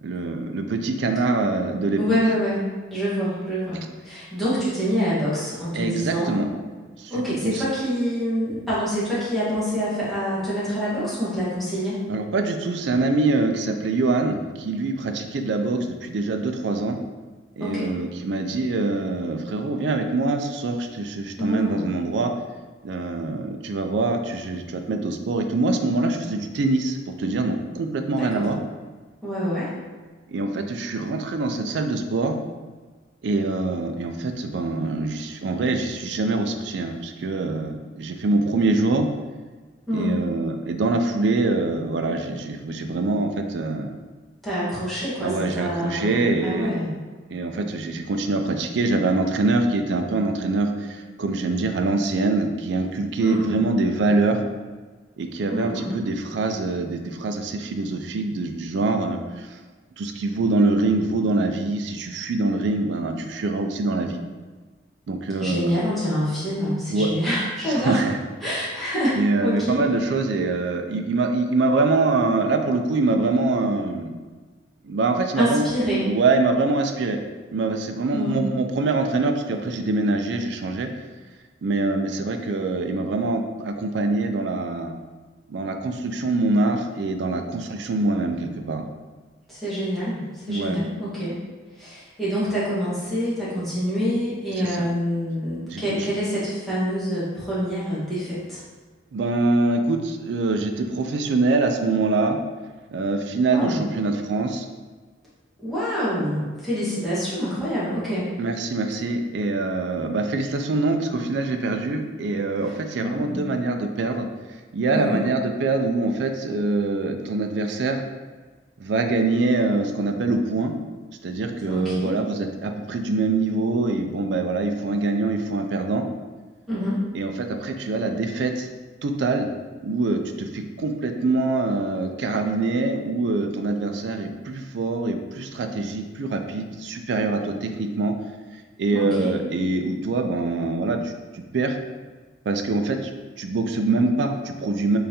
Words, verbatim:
Le le petit canard, heu, de Ouais, ouais, l'époque. ouais, je vois, je vois. Donc tu t'es mis à la boxe en te disant Exactement. Suite OK, c'est de toi ce qui, mmh pardon, c'est toi qui as pensé à fai à te mettre à la boxe ou on te l'a conseillé? Alors pas du tout, c'est un ami, heu, qui s'appelait Yoann, qui lui pratiquait de la boxe depuis déjà deux-trois ans et OK. heu, qui m'a dit: «Heu, frérot, viens avec moi ce soir, je te je je t'emmène dans un Mmh. endroit, heu, tu vas voir, tu je tu vas te mettre au sport et tout». Moi, à ce moment-là, je faisais du tennis pour te dire, donc complètement rien à D'accord. voir Ouais, ouais, ouais. et en fait, je suis rentré dans cette salle de sport et heu et en fait, ben, j'y suis en vrai, j'y suis jamais ressorti, hein, parce que, heu, j'ai fait mon premier jour et Mmh. heu et dans la foulée, heu, voilà, j'ai j'ai j'ai vraiment, en fait, heu Tu as accroché quoi, ah ça ouais, j'ai t'a ah accroché ouais. et et en fait, j'ai j'ai continué à pratiquer. J'avais un entraîneur qui était un peu un entraîneur, comme j'aime dire, à l'ancienne, qui inculquait Mmh. vraiment des valeurs et qui avait un petit Mmh. peu des phrases, heu, des des phrases assez philosophiques de du genre, heu: «Tout ce qui vaut dans le ring vaut dans la vie. Si tu fuis dans le ring, ben, tu fuiras aussi dans la vie». Donc heu Génial, on dirait un film, c'est ouais. génial, j'adore. Et heu et OK. pas mal de choses et heu, il il m'a il il m'a vraiment, heu, là, pour le coup, il m'a vraiment, hem, bah, en fait, il m'a vraiment Inspiré. ouais, il m'a vraiment inspiré. Il m'a c'est vraiment mon Mmh. mon premier entraîneur parce qu'après j'ai déménagé, j'ai changé, mais heu, mais c'est vrai qu'il m'a vraiment accompagné dans la dans la construction de mon art et dans la construction de moi-même, quelque part. C'est génial, c'est Ouais. génial, OK et donc tu as commencé, tu as continué et C'est ça. hem, J'ai quelle quelle est continué. cette fameuse première défaite? Ben, écoute, heu, j'étais professionnel à ce moment-là, heu, finale de Oh! championnat de France. Waouh! Félicitations, incroyable, OK. Merci, merci et heu, bah, félicitations, non, parce qu'au final, j'ai perdu et heu, en fait, il y a vraiment deux manières de perdre. Il y a la Mmh. manière de perdre où, en fait, heu, ton adversaire va gagner, heu, ce qu'on appelle au point. C'est-à-dire que, OK. voilà, vous êtes à peu près du même niveau et bon, bah, voilà, il faut un gagnant, il faut un perdant Mmh mh. et en fait, après, tu as la défaite totale où, heu, tu te fais complètement, heu, carabiner, où, heu, ton adversaire est plus fort et plus stratégique, plus rapide, supérieur à toi techniquement et OK. heu et où toi, ben, voilà, tu tu perds parce qu'en fait, tu boxes même pas, tu produis même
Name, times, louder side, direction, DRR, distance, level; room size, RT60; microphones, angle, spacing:
voice 1, 0.0-2.0 5.7-6.5 7.0-7.1 7.4-7.5 12.1-17.0 17.6-22.3 22.8-28.6 30.3-32.4 33.2-39.1 39.9-43.9 45.2-46.7 47.3-54.4 55.2-59.5 60.0-64.2 65.1-65.7 66.9-67.1 67.7-68.2 69.1-74.1 74.8-75.7 76.1-77.2 77.5-80.9 81.6-84.9 85.5-88.8 90.5-90.8 94.6-94.9 95.7-95.8 99.1-102.4 102.9-104.7 108.4-118.0 118.8-120.8 121.2-126.1 127.1-128.7 129.0-129.5 129.8-138.1 138.8-141.8 142.5-143.1 143.4-145.0, right 3 dB, 70° right, 5 dB, 0.4 m, -24 dB
voice 2, 2.0-6.4 7.1-12.0 17.6-17.9 21.4-21.9 28.1-28.5 29.2-29.7 39.9-40.2 44.4-46.9 53.2-53.6 55.5-55.9 65.4-68.0 68.4-69.8 75.3-76.1 78.1-78.4 89.5-91.4 91.7-98.6 103.5-103.8 105.6-108.3 113.0-113.4 114.9-115.2 121.6-122.2 126.7-127.0 138.9-139.3, equal, ahead, -11 dB, 1.3 m, -26 dB
3.8 x 3.3 x 2.7 m, 1.4 s
head